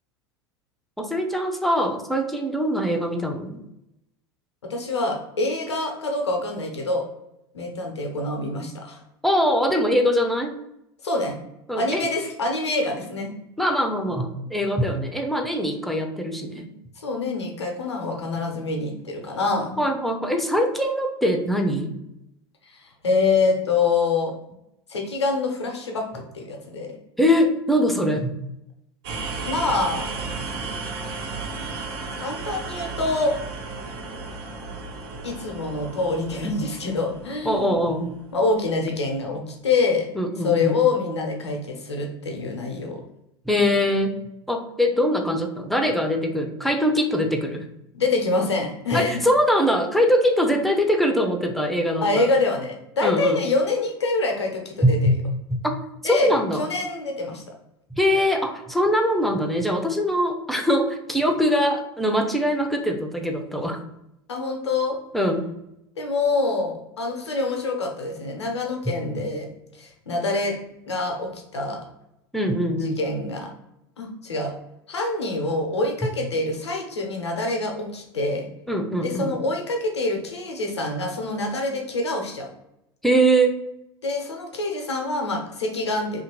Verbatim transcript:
あすみちゃんさ、最近どんな映画見たの？私は映画かどうかわかんないけど、名探偵コナンを見ました。ああ、でも映画じゃない？そうね。アうん、え、ニメです。アニメ映画ですね。まあまあまあまあ、映画だよね。え、まあ年に一回やってるしね。そう、年に一回コナンは必ず見に行ってるかな。はいはいはい。え、最近のって何？えーと、赤眼のフラッシュバックっていうやつで、え、なんだそれ。まあ、簡単に言うといつもの通りって感じですけど、ああ、ああ、まあ、大きな事件が起きて、うんうんそれうん。をみんなで解決するっていう内容。えー、あ、え、どんな感じだった？誰が出てくる？怪盗キット出てくる？出てきません。え、そうなんだ。怪盗キット絶対出てくると思ってた、映画だあ、映ったら。画ではね、だいたいね、うんうん。よねんにいっかいぐらい怪盗キット出てるよ。あ、そうなで、んだ。去年出てました。へえ、あ、そんなもんなんだね。じゃあ私の、あの、記憶が、あの、間違いまくってただけだったわ。あ、本当？うん。でも、あの、普通に面白かったですね。長野県で、雪崩が起きたうんうんう事ん。件が、あ、違う。犯人を追いかけている最中に雪崩が起きて、うんうんで、そのうん。追いかけている刑事さんがその雪崩で怪我をしちゃう。へえ。で、その刑事さんは、まあ、隻眼って言って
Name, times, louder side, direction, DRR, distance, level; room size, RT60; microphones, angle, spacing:
voice 1, 1.0-3.6 9.2-10.5 11.7-12.1 13.6-16.7 19.8-21.9 27.2-28.3 37.4-38.1 40.1-40.8 43.5-44.2 44.5-47.7 48.9-52.3 53.0-53.4 54.8-55.1 55.5-55.7 56.0-56.6 57.9-63.8 65.1-65.5 72.3-73.0 78.7-79.3 83.0-83.6, equal, ahead, 4 dB, 0.4 m, -22 dB
voice 2, 4.7-7.0 7.5-9.0 11.0-11.4 11.7-13.3 17.0-19.8 22.7-24.4 24.9-27.0 29.5-30.1 32.2-33.3 35.2-37.7 38.3-40.1 40.4-43.0 47.9-49.2 52.0-55.0 56.0-56.3 56.6-57.5 64.3-65.0 66.0-69.5 69.8-70.5 70.9-71.8 73.0-73.5 74.0-74.5 74.9-78.5 79.0-82.5 84.0-86.2, left 3 dB, 90° left, 2 dB, 0.7 m, -25 dB
sound 1, 29.0-38.8, right 4 dB, 60° right, 0.6 m, -34 dB
2.8 x 2.5 x 2.9 m, 0.84 s
hypercardioid pair, 85°, 14 cm